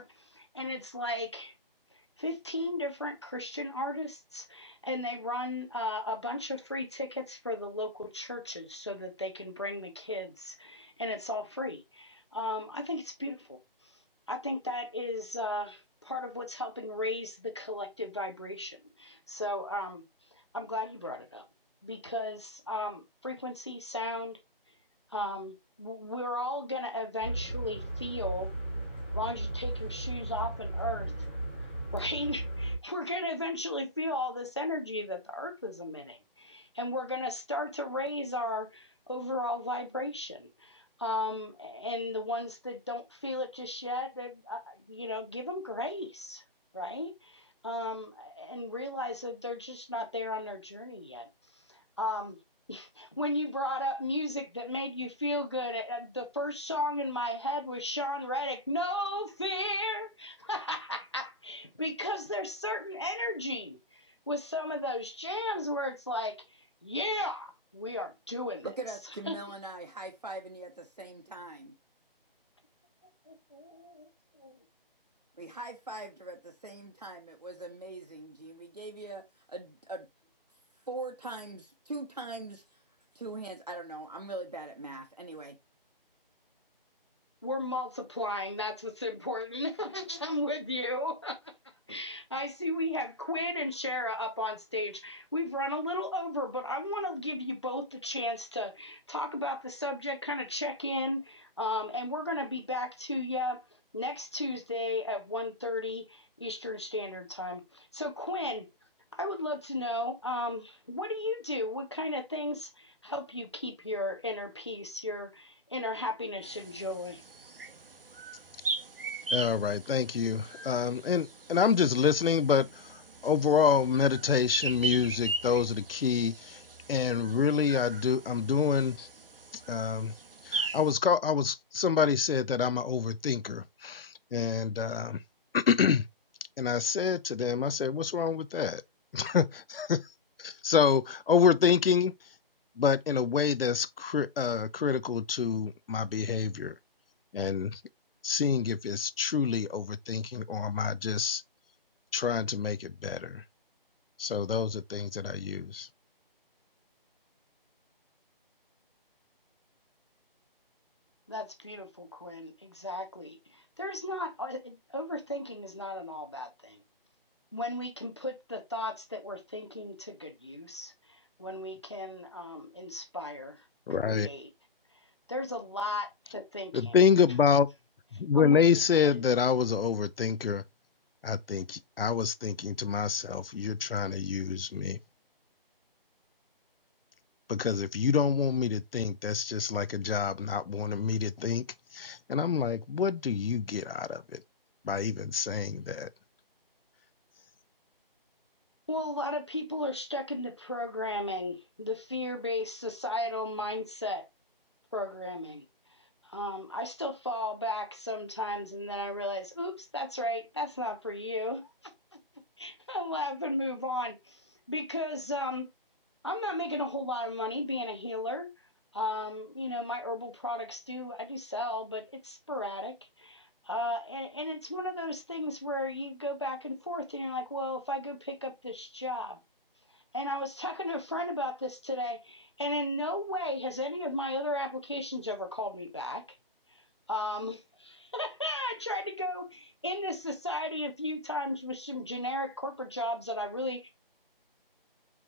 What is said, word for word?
and it's like fifteen different Christian artists, and they run uh, a bunch of free tickets for the local churches so that they can bring the kids, and it's all free. Um, I think it's beautiful. I think that is uh, part of what's helping raise the collective vibration. So um, I'm glad you brought it up, because um, frequency, sound, um, we're all going to eventually feel, as long as you take your shoes off on Earth, right? We're going to eventually feel all this energy that the Earth is emitting. And we're going to start to raise our overall vibration. Um, and the ones that don't feel it just yet, that uh, you know, give them grace, right? Um, and realize that they're just not there on their journey yet. Um, when you brought up music that made you feel good, uh, the first song in my head was Sean Reddick, No Fear, because there's certain energy with some of those jams where it's like, yeah, we are doing this. Look at us, Jamil and I, high-fiving you at the same time. We high-fived her at the same time. It was amazing, Jean. We gave you a, a, a four times, two times, two hands. I don't know. I'm really bad at math. Anyway. We're multiplying. That's what's important. I'm with you. I see we have Quinn and Shara up on stage. We've run a little over, but I want to give you both the chance to talk about the subject, kind of check in, um, and we're going to be back to you next Tuesday at one thirty Eastern Standard Time. So, Quinn, I would love to know, um, what do you do? What kind of things help you keep your inner peace, your inner happiness and joy? All right, thank you. Um, and, and I'm just listening, but overall meditation, music, those are the key. And really, I do, I'm doing, um, I was called, I was, somebody said that I'm an overthinker. And, um, and I said to them, I said, what's wrong with that? So overthinking, but in a way that's cri- uh, critical to my behavior, and seeing if it's truly overthinking or am I just trying to make it better. So those are things that I use. That's beautiful, Quinn. Exactly. There's not, overthinking is not an all bad thing. When we can put the thoughts that we're thinking to good use, when we can um, inspire, right. create, there's a lot to think. The thing about when they said that I was an overthinker, I think I was thinking to myself, you're trying to use me. Because if you don't want me to think, that's just like a job not wanting me to think. And I'm like, what do you get out of it by even saying that? Well, a lot of people are stuck in the programming, the fear-based societal mindset programming. Um, I still fall back sometimes, and then I realize, oops, that's right, that's not for you. I laugh and move on, because um, I'm not making a whole lot of money being a healer. Um, you know, my herbal products do, I do sell, but it's sporadic. Uh, and, and it's one of those things where you go back and forth, and you're like, well, if I go pick up this job. And I was talking to a friend about this today, and in no way has any of my other applications ever called me back. Um, I tried to go into society a few times with some generic corporate jobs that I really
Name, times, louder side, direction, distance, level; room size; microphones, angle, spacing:
voice 1, 0.0-1.5 2.2-13.6 14.3-20.0 20.5-21.4 21.8-24.4 25.1-28.5 29.1-31.1 31.9-46.4 46.7-51.3 51.7-52.4 52.7-66.4 66.8-68.7 69.3-69.4 73.3-74.0 87.4-91.4 91.9-103.6 103.9-108.7 109.1-117.2 161.3-166.8 167.5-173.6 174.0-174.5 175.3-177.0 178.3-178.6 198.9-204.2 204.9-205.6 206.2-211.7 212.6-214.4 214.7-215.7 216.2-218.5 218.9-229.4 230.1-236.2 237.1-243.9, left 1 dB, 30° left, 0.7 m, -35 dB
sound 1, 27.2-32.7, right 1 dB, 10° left, 1.0 m, -35 dB
voice 2, 68.6-71.7 75.4-79.2 79.5-80.1 80.9-82.6 83.1-85.6, right 2 dB, 45° right, 0.7 m, -41 dB
sound 2, 116.4-130.9, right 3 dB, 70° right, 0.8 m, -39 dB
voice 3, 119.3-126.6 126.9-129.1 129.5-130.1 130.4-135.2 135.5-136.1 136.6-138.8 139.1-140.1 140.4-142.1 142.8-146.7 147.3-147.8 148.2-151.4 152.1-153.4 154.2-155.9 173.9-174.3 176.7-177.7 178.1-180.6 181.2-185.0 187.5-191.7 191.9-194.4 194.8-196.1, left 6 dB, 75° left, 0.5 m, -27 dB
4.6 x 3.8 x 2.9 m
figure-of-eight pair, 170°, 29 cm